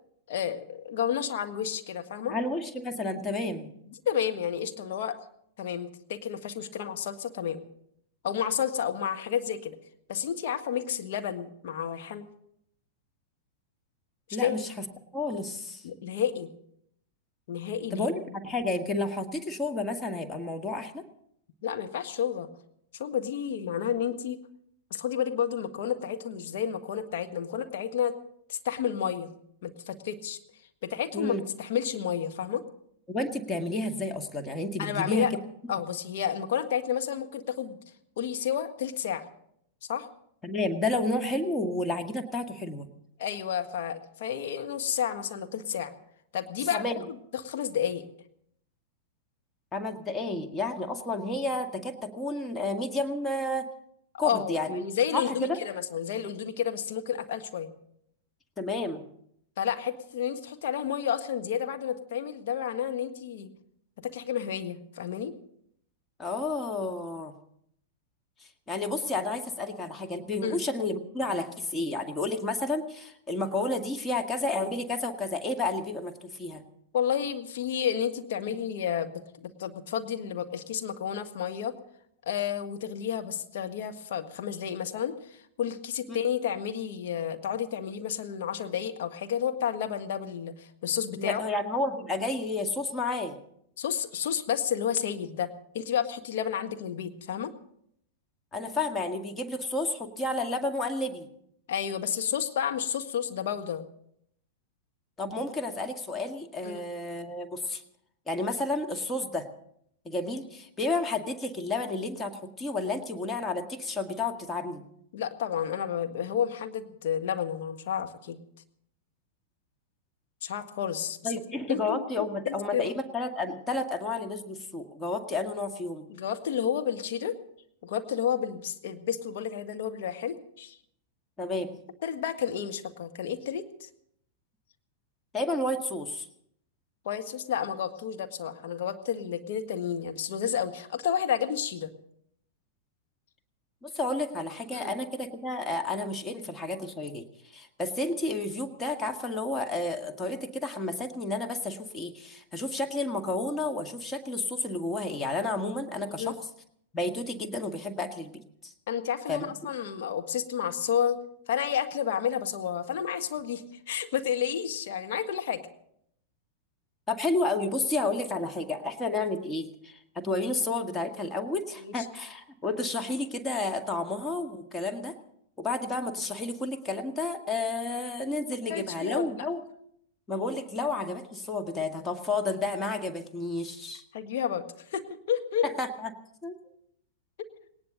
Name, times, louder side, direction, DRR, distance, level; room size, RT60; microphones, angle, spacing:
voice 1, 0.3-2.3 4.0-5.1 5.6-7.6 8.2-9.8 10.1-12.3 14.4-14.5 15.8-16.5 17.5-18.1 21.6-22.5 23.0-24.4 24.9-28.1 28.5-29.3 29.6-30.4 30.8-32.6 34.8-35.3 35.7-37.8 38.2-39.2 39.9-40.1 43.2-45.9 46.3-48.0 54.2-57.7 59.6-63.5 64.0-65.3 70.4-70.6 76.9-81.7 82.2-91.4 93.8-97.5 101.7-103.9 106.6-106.8 115.1-118.4 120.4-121.3 121.7-123.0 126.1-127.4 127.8-130.8 132.0-133.9 137.0-141.9 144.7-144.9 156.1-156.4 158.9-161.2 161.5-165.6 171.8-172.1 178.7-179.5 184.1-185.7, left 9 dB, 55° left, 6 dB, 1.5 m, -31 dB
voice 2, 2.3-3.7 14.3-14.9 15.1-15.8 17.9-21.0 31.1-31.4 33.1-35.4 40.4-42.9 46.6-47.0 49.7-53.7 54.2-54.8 55.1-55.6 58.6-59.0 66.2-67.3 68.7-76.6 86.1-86.2 91.2-93.4 98.5-101.3 105.2-107.8 108.3-109.5 110.0-114.8 121.2-126.1 131.4-131.8 135.3-136.3 143.8-147.2 147.5-156.3 156.9-158.7 159.3-159.4 167.1-175.1 175.6-179.6 180.3-184.0 185.6-186.1 186.4-186.6, left 2 dB, 15° left, 5 dB, 1.8 m, -31 dB
19.5 x 18.5 x 3.9 m, 0.70 s
figure-of-eight pair, 95°, 0 cm